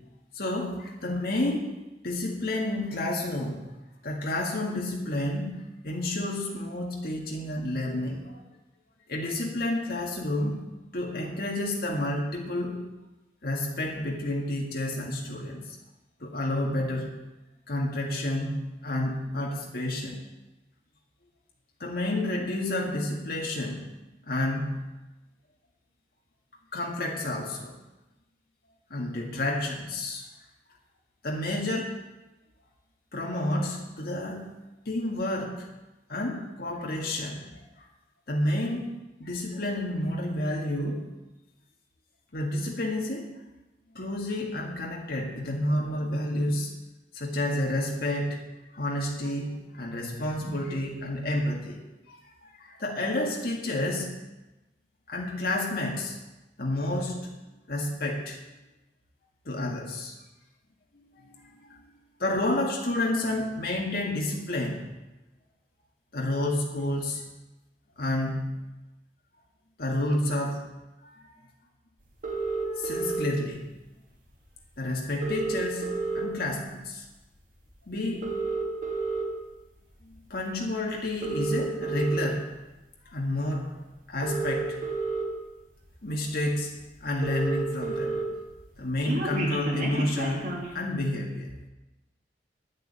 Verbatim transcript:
So the main discipline in classroom, the classroom discipline ensures smooth teaching and learning. A disciplined classroom to encourages the multiple respect between teachers and students to allow better contraction and participation. The main reduce of discipline and conflicts also and detractions. The major promotes to the teamwork and cooperation. The main discipline in moral value, the discipline is a closely and connected with the normal values such as a respect, honesty, and responsibility and empathy. The elders, teachers, and classmates the most respect to others. The role of students and maintain discipline. The role schools and the rules of since clearly. The respect teachers and classmates. B. Punctuality is a regular and more aspect mistakes and learning from them. The main control emotion and behavior.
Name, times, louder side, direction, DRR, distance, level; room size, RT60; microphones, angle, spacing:
voice 1, 0.3-3.7 4.0-8.4 9.1-10.6 10.9-12.8 13.4-15.8 16.2-17.2 17.7-20.2 21.8-23.9 24.3-24.9 26.7-27.8 28.9-30.3 31.2-32.0 33.1-34.5 34.9-35.7 36.1-37.5 37.8-37.9 38.3-38.9 39.2-41.1 42.3-43.3 44.0-46.7 47.1-48.4 48.7-51.8 52.1-54.2 55.1-56.2 56.6-57.4 57.7-58.4 59.5-60.1 61.0-61.9 62.2-64.9 66.1-67.2 68.0-68.7 69.8-70.6 71.0-71.3 72.7-73.7 74.8-77.0 77.9-78.3 80.0-82.5 83.1-83.8 84.1-84.8 86.0-86.7 87.0-88.2 88.8-91.5, left 1 dB, 60° left, -1 dB, 1.8 m, -30 dB
sound 1, 72.2-73.2 74.4-74.5 74.8-74.9 75.1-76.5 77.0-77.2 78.1-79.2 79.9-80.2 81.1-82.2 83.5-83.6 84.0-85.2 85.9-86.0 86.3-86.4 86.6-86.7 86.9-88.2 88.5-90.7, right 3 dB, 50° right, 2.8 m, -30 dB
10.5 x 7.0 x 9.0 m, 1.1 s
head